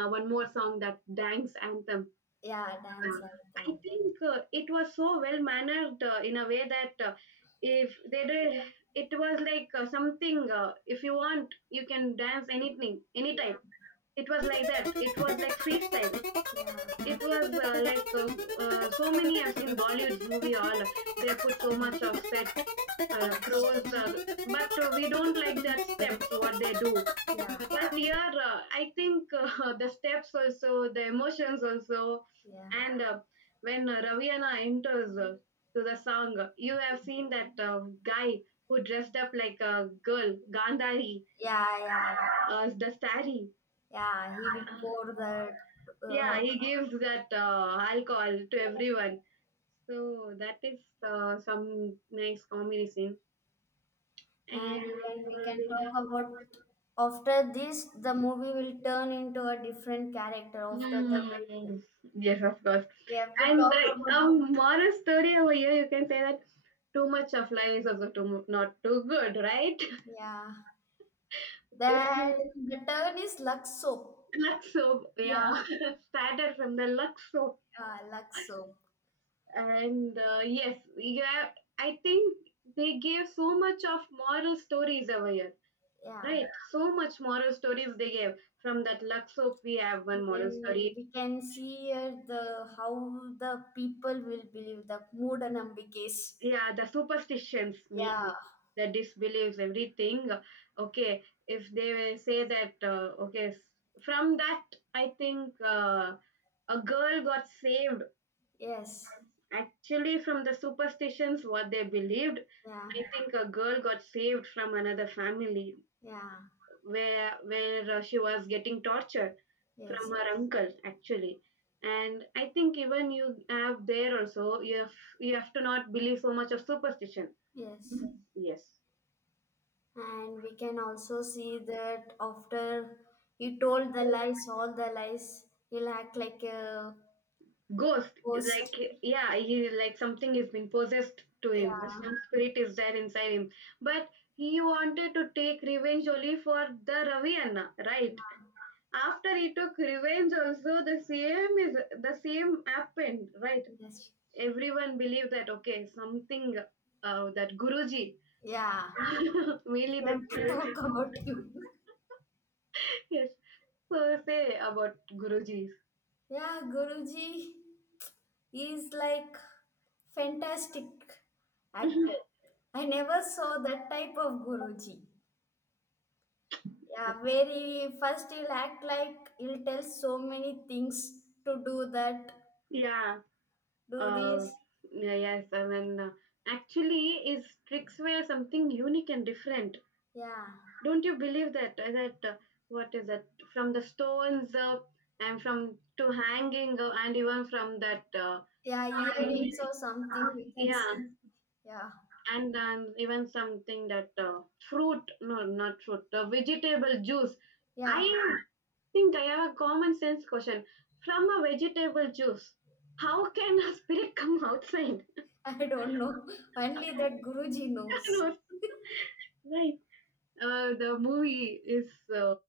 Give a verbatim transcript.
Uh, one more song, that Dance Anthem. Yeah, dance Uh, I anthem. think uh, it was so well mannered uh, in a way that uh, if they did, it was like uh, something. Uh, if you want, you can dance anything, anytime. It was like that. It was like freestyle. Yeah. It was uh, like uh, uh, so many as in Bollywood movie. All they put so much of set uh, crows, uh, but uh, we don't like that steps what they do. Yeah. But here, uh, I think uh, the steps also, the emotions also, Yeah. and uh, when uh, Raviana enters uh, to the song, uh, you have seen that uh, guy who dressed up like a girl, Gandhari, Yeah, yeah, uh, the starry. yeah. He will pour that. Uh, Yeah, he gives that uh, alcohol to everyone. So that is uh, some nice comedy scene. And then we can talk about after this, the movie will turn into a different character after the wedding. Mm, yes, of course. We have to And talk like about. um, moral story over here, you can say that too much of life is also too not too good, right? Yeah. Then the turn is Lux soap. Lux soap, yeah, Yeah, started from the Lux soap, uh, Lux soap. and uh, yes, yeah, I think they gave so much of moral stories over here, Yeah. right? So much moral stories they gave from that Lux soap. We have one moral Then story. we can see here the how the people will believe the mood and ambiguous. Yeah, the superstitions Yeah, maybe, that disbelieves everything. Okay, if they will say that, uh, okay, s- from that, I think uh, a girl got saved yes, actually from the superstitions what they believed. yeah, I think a girl got saved from another family yeah, where where uh, she was getting tortured from yes, her uncle actually. And I think even you have there also, you have you have to not believe so much of superstition. yes. Yes. And we can also see that after he told the lies, all the lies, he'll act like a Ghost, ghost. like, yeah, he like something has been possessed to him. Yeah, Some spirit is there inside him. But he wanted to take revenge only for the Ravi Anna, right? After he took revenge, also the same is the same happened, right? yes, Everyone believed that okay, something uh, that Guruji, yeah. mainly We that have to talk Guruji. about him. Yes. So say about Gurujis. Yeah, Guruji is like fantastic actor. I never saw that type of Guruji. Yeah, very first he'll act like he'll tell so many things to do that, Yeah. do Uh, this. yeah, yes, I mean, uh, actually, his tricks were something unique and different. Yeah, Don't you believe that? uh, That uh, what is that? From the stones uh, and from to hanging uh, and even from that. Uh, yeah, earrings or something we can yeah, see. Yeah, and um, even something that uh, fruit, no, not fruit, uh, vegetable juice. yeah, I think I have a common sense question. From a vegetable juice, how can a spirit come outside? I don't know. Only that Guruji knows. No, right. Uh, the movie is uh,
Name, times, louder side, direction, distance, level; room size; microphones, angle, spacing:
voice 1, 0.0-2.1 3.0-3.3 3.6-7.2 7.6-13.6 14.2-16.2 17.0-22.5 23.1-27.1 27.7-32.2 32.7-33.2 33.6-35.4 35.7-38.4 38.7-41.2 41.9-43.5 44.3-44.9 45.2-45.6 46.1-49.2 49.9-53.1 54.5-55.9 60.7-61.8 62.1-66.4 66.9-70.0 71.3-71.6 71.9-72.5 74.3-77.5 78.3-78.5 79.5-81.5 81.8-82.4 82.8-85.5 86.2-90.9 96.4-98.3 98.8-101.2 101.5-103.6 104.0-104.6 104.9-106.2 106.7-108.1 109.1-109.2 109.5-112.4 112.9-115.8 116.8-119.4 119.9-121.4 121.8-127.3 127.8-128.6 134.0-134.1 137.7-141.1 141.4-144.1 144.4-153.7 154.3-156.7 157.0-158.2 159.0-161.0 162.7-163.3 163.9-165.7 171.8-172.1 176.5-176.8 182.7-183.2 184.0-184.6 184.9-186.2 186.5-189.8 190.7-192.4 192.7-193.2 193.5-194.8 195.2-198.4 198.9-199.7 200.1-201.1 202.2-207.3 207.8-208.4 208.9-210.7 211.0-212.5 213.0-215.2 217.0-217.1 217.9-218.4 218.9-219.8 220.4-222.3, right 4 dB, 90° right, 0.7 m, -31 dB
voice 2, 2.4-3.7 13.3-13.6 16.5-16.9 23.2-23.6 27.3-27.7 32.5-32.8 36.9-37.0 41.4-42.2 43.9-45.6 46.0-46.5 54.5-56.5 57.0-61.8 63.1-64.2 70.1-70.6 71.7-74.2 75.2-75.6 77.7-78.7 86.0-86.4 90.1-96.3 98.0-98.5 108.6-109.1 112.6-113.0 116.0-116.5 119.8-120.0 127.6-128.0 130.0-133.0 133.4-135.4 135.7-137.0 138.2-138.6 141.6-142.1 148.1-148.3 153.8-153.9 158.4-159.1 160.0-161.7 166.3-168.1 168.5-169.6 170.2-171.2 171.7-172.2 172.7-175.1 176.9-181.2 181.5-182.4 183.9-184.5 190.1-190.7 198.6-201.1 201.7-202.0 207.8-208.1 215.4-218.1 218.6-218.9, left 1 dB, 15° left, 0.3 m, -36 dB
sound 1, 14.4-28.1, left 3 dB, 50° left, 0.7 m, -34 dB
2.5 x 2.3 x 3.5 m
head